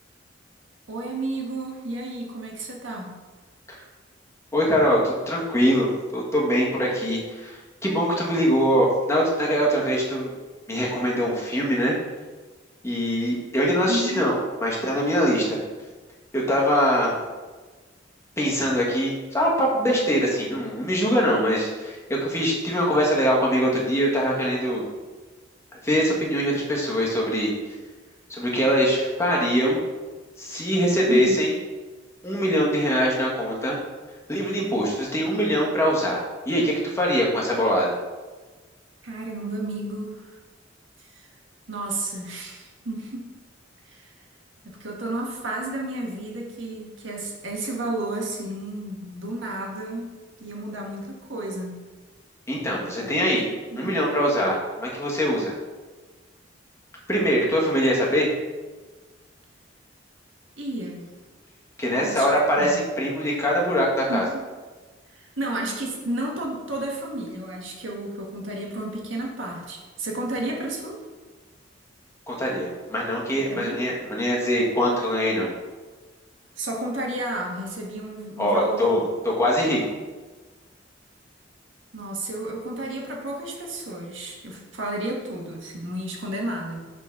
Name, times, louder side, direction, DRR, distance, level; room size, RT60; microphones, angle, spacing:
voice 1, 0.9-3.1 13.9-14.3 31.1-31.4 39.0-40.3 41.1-41.3 41.7-43.3 43.9-44.1 44.6-50.1 50.4-51.8 53.0-54.3 60.6-61.1 61.9-62.3 62.6-62.7 64.1-64.4 65.1-71.0 73.4-73.8 76.6-79.0 81.9-86.8, right 1 dB, 85° right, -1 dB, 1.5 m, -32 dB
voice 2, 4.5-10.3 10.7-11.9 12.8-15.6 16.3-17.1 18.4-24.8 25.8-27.5 28.3-29.8 30.4-31.5 32.2-33.8 34.3-37.9 52.5-53.4 53.7-55.5 57.1-58.3 61.8-64.2 72.3-75.5 78.4-79.8, equal, 15° left, -3 dB, 1.4 m, -23 dB
6.2 x 4.0 x 5.9 m, 1.3 s
head